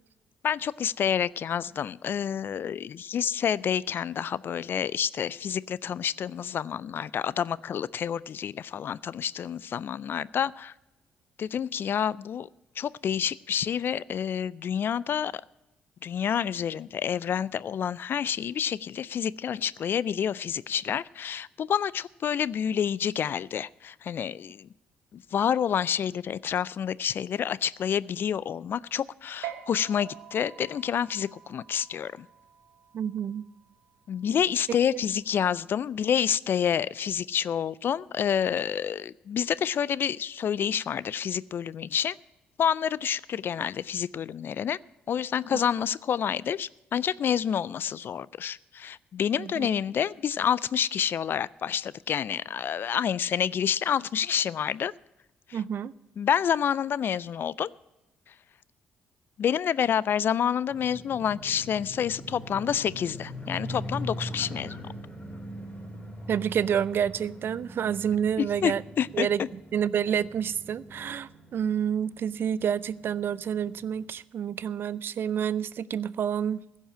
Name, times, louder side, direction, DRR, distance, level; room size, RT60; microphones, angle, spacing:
voice 1, 0.4-10.7 11.4-12.5 12.8-15.3 16.0-24.7 25.1-32.3 34.1-42.2 42.6-44.8 45.1-54.9 55.5-55.6 56.2-57.7 59.4-64.8 68.4-69.5, left 8 dB, 55° left, 21 dB, 0.3 m, -28 dB
sound 1, 29.4-36.2, right 12 dB, 80° right, 1.0 m, -47 dB
voice 2, 32.9-33.4 49.4-49.7 55.5-55.9 66.3-68.8 69.1-69.4 69.7-76.6, right 8 dB, 55° right, 19 dB, 0.4 m, -28 dB
Several cars cross the highway at high speed, 60.7-74.0, equal, 25° left, 4.1 m, -42 dB
15.5 x 5.4 x 8.7 m, 0.98 s
hypercardioid pair, 45°, 4 cm